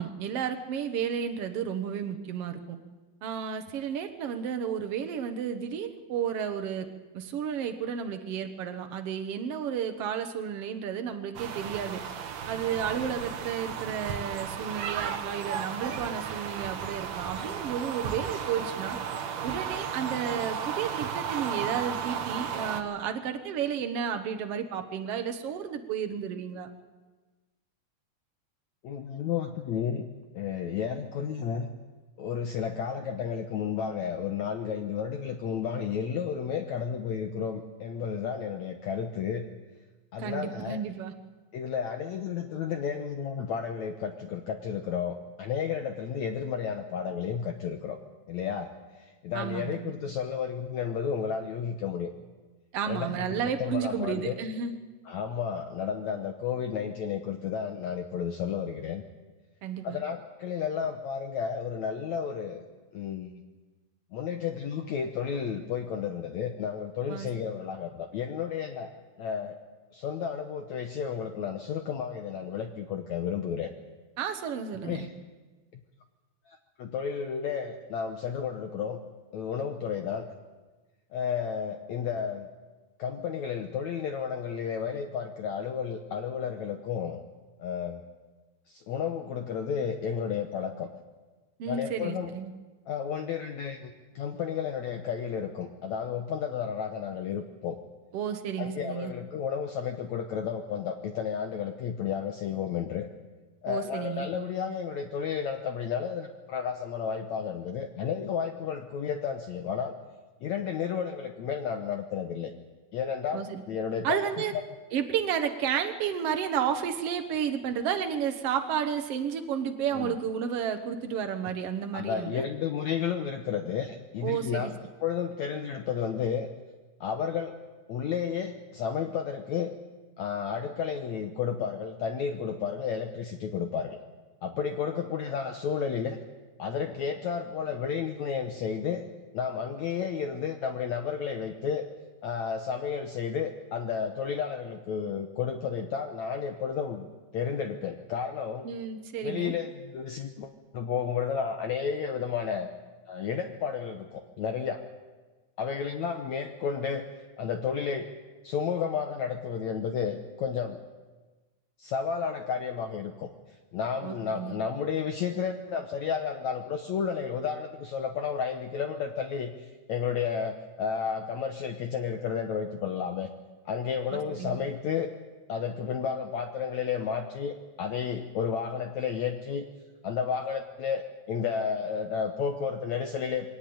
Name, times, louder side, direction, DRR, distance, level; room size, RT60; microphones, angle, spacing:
voice 1, 0.0-2.8 3.2-6.9 7.1-12.0 12.5-19.0 19.4-26.7 40.2-41.1 49.3-49.9 52.7-54.8 59.6-60.0 67.1-67.3 74.2-75.1 91.6-92.5 98.1-99.1 103.7-104.3 113.3-113.6 114.0-114.5 114.9-122.4 124.2-124.7 148.6-149.5 164.0-164.5 174.1-174.6, right 8 dB, 75° right, 7 dB, 1.3 m, -32 dB
Garden Ambiance, 11.3-22.8, right 7 dB, 60° right, 2.1 m, -34 dB
voice 2, 28.8-30.1 30.3-31.7 32.2-39.4 40.1-40.8 41.5-48.0 48.3-48.7 49.2-52.1 52.9-53.3 53.6-54.3 55.1-59.0 59.8-62.6 62.9-63.4 64.1-68.9 69.2-69.6 69.9-73.7 74.8-75.1 76.5-79.0 79.3-80.3 81.1-82.5 83.0-87.2 87.6-88.0 88.7-90.9 91.7-92.3 92.9-97.8 98.6-103.1 103.6-109.9 110.4-112.5 112.9-114.2 119.9-120.1 121.9-124.7 125.0-126.5 127.0-127.5 127.9-129.7 130.2-134.0 134.4-136.2 136.6-139.0 139.3-141.8 142.2-148.7 149.2-152.7 153.1-154.8 155.6-157.0 157.4-158.1 158.4-160.8 161.8-163.3 163.7-169.5 169.9-173.3 173.6-175.1 175.5-179.7 180.0-183.5, left 7 dB, 80° left, 6 dB, 1.7 m, -32 dB
22.0 x 18.0 x 8.8 m, 1.3 s
omnidirectional pair, 4.6 m